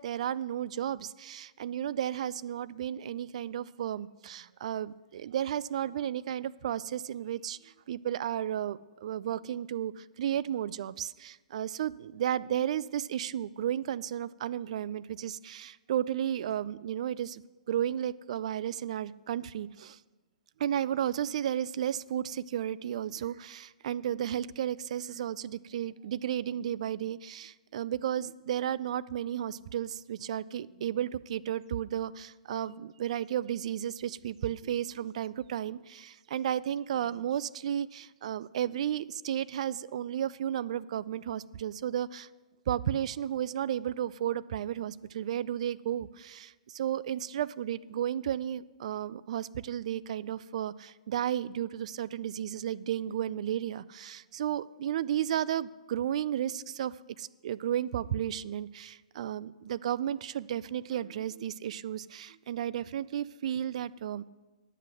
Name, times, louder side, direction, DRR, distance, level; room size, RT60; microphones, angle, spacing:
voice 1, 0.0-17.4 17.7-20.0 20.6-42.3 42.7-64.2, right 10 dB, 55° right, 19 dB, 0.3 m, -33 dB
9.9 x 7.7 x 6.1 m, 1.2 s
hypercardioid pair, 150°, 4 cm